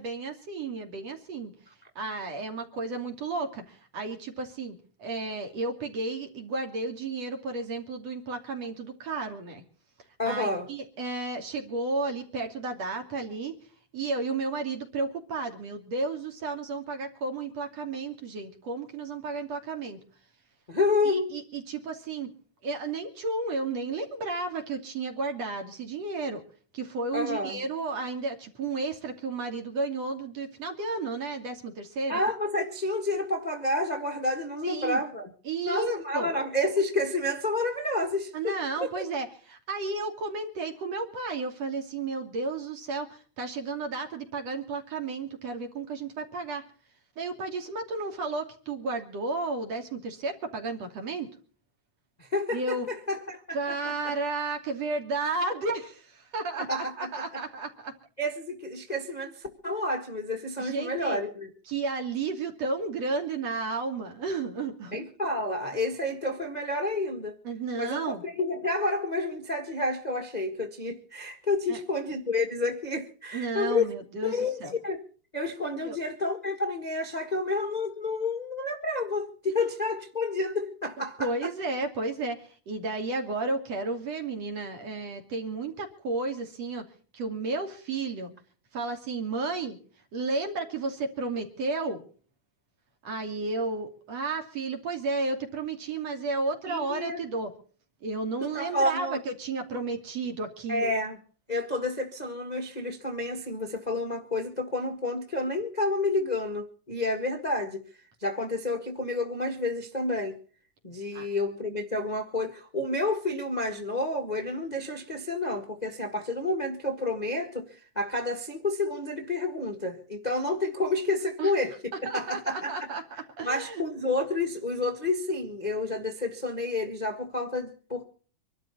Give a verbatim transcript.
bem assim, é bem assim. Ah, é uma coisa muito louca. Aí, tipo assim, é, eu peguei e guardei o dinheiro, por exemplo, do emplacamento do carro, né? Aham. Aí é, chegou ali perto da data ali, e eu e o meu marido preocupado. Meu Deus do céu, nós vamos pagar como emplacamento, gente? Como que nós vamos pagar emplacamento? E, e- e, tipo assim, eu nem tchum, eu nem lembrava que eu tinha guardado esse dinheiro, que foi um Aham. dinheiro ainda, tipo um extra que o marido ganhou do, do final de ano, né? Décimo terceiro. Ah, você tinha um dinheiro para pagar já guardado e não Sim, lembrava. Nossa, isso. maravilhoso. Esses esquecimentos são maravilhosos. Ah, não, pois é. Aí eu comentei com meu pai, eu falei assim, meu Deus do céu, tá chegando a data de pagar o emplacamento, quero ver como que a gente vai pagar. Daí o pai disse, mas tu não falou que tu guardou o décimo terceiro para pagar o emplacamento? Eu, caraca, é verdade. Esses esquecimentos são ótimos, esses são os Gente, melhores. que alívio tão grande na alma. Nem fala. Esse aí teu foi melhor ainda. Mas eu tô Não, feliz até agora com meus vinte e sete reais que eu achei, que eu tinha, que eu tinha é, escondido eles aqui. Eu não, falei, meu Deus do céu. gente, eu escondi o Eu, dinheiro tão bem para ninguém achar que eu mesmo não, não, não lembrava. Eu tinha escondido. Pois é, pois é. E daí agora eu quero ver, menina, é, tem muita coisa assim, ó, que o meu filho fala assim, mãe, lembra que você prometeu? Aí eu, ah, filho, pois é, eu te prometi, mas é outra hora eu te E dou. Eu não tu tá lembrava que falando. eu tinha prometido aquilo. É, eu tô decepcionando meus filhos também, assim, você falou uma coisa e tocou num ponto que eu nem tava me ligando, e é verdade. Já aconteceu aqui comigo algumas vezes também, de eu prometer alguma coisa. O meu filho mais novo, ele não deixa eu esquecer, não, porque assim, a partir do momento que eu prometo, a cada cinco segundos ele pergunta, então não tem como esquecer com ele. Mas com os outros, os outros sim, eu já decepcionei eles já por causa,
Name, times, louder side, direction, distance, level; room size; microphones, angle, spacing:
voice 1, 0.0-1.5 2.0-9.6 10.2-13.6 13.9-20.0 21.1-22.3 22.6-26.4 26.7-32.2 34.6-35.0 35.5-36.3 38.3-46.6 47.2-51.3 52.5-52.9 53.5-58.0 60.6-61.2 61.7-65.0 67.5-68.2 71.7-71.8 73.3-74.7 75.8-76.0 81.2-86.8 87.1-88.3 88.7-89.8 90.1-92.0 93.0-97.5 98.0-100.9 111.1-111.3 121.4-121.5 122.1-123.8, right 3 dB, 55° right, 3.5 m, -32 dB
voice 2, 10.2-10.7 20.7-21.3 27.1-27.6 32.1-35.3 35.6-38.5 38.8-39.1 52.2-54.1 56.6-57.4 58.2-61.5 64.9-67.4 67.8-73.8 74.2-75.0 75.3-81.5 96.7-97.2 98.4-99.2 100.7-101.2 101.5-107.8 108.2-110.4 110.8-121.8 122.0-122.9 123.4-128.0, left 2 dB, 20° left, 1.1 m, -30 dB
25.0 x 12.5 x 4.1 m
omnidirectional pair, 3.6 m